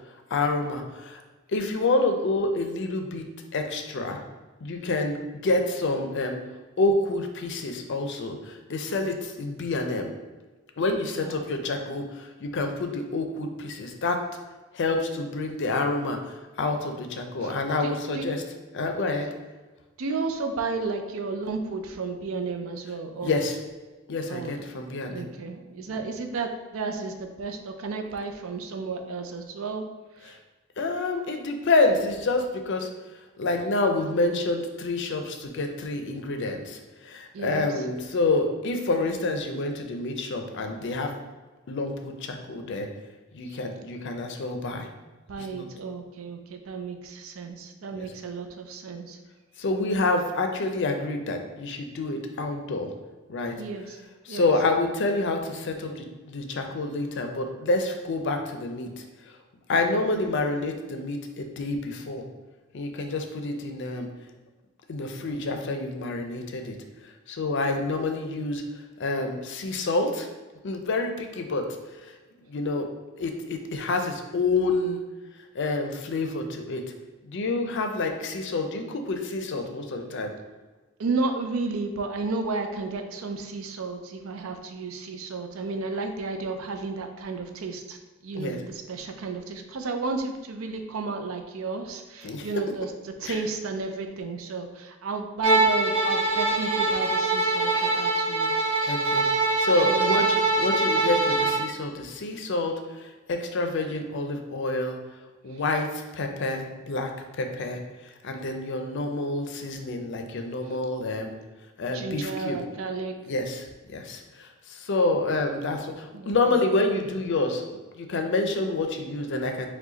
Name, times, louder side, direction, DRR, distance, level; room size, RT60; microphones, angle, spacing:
voice 1, 0.3-1.2 1.5-3.2 3.5-4.2 4.6-6.4 6.8-10.1 10.8-14.2 14.7-18.4 18.7-19.3 23.2-23.6 24.1-25.3 30.3-30.4 30.8-32.9 33.4-41.1 41.7-42.9 43.3-44.9 45.4-45.7 47.9-48.1 49.6-52.9 53.3-53.5 54.3-59.0 59.7-62.2 62.7-64.1 64.9-66.8 67.3-68.6 69.0-70.3 70.6-71.6 72.0-72.1 72.5-72.9 73.2-75.0 75.5-76.8 77.2-80.3 88.4-88.6 92.2-92.5 93.2-93.4 98.9-105.0 105.4-107.8 108.2-111.3 111.8-112.6 113.3-119.7, left 2 dB, 60° left, 5 dB, 0.5 m, -28 dB
voice 2, 17.8-18.3 20.0-23.4 24.3-24.7 25.1-29.9 30.2-30.4 37.3-37.8 45.3-49.2 53.6-54.0 54.3-54.5 81.0-88.0 88.2-92.9 93.2-98.9 99.8-100.2 111.9-113.1 115.1-115.2 116.1-116.6, right 4 dB, 80° right, 5 dB, 0.5 m, -33 dB
Bowed string instrument, 95.4-101.7, right 3 dB, 60° right, 1.0 m, -23 dB
4.8 x 2.2 x 3.9 m, 1.3 s
head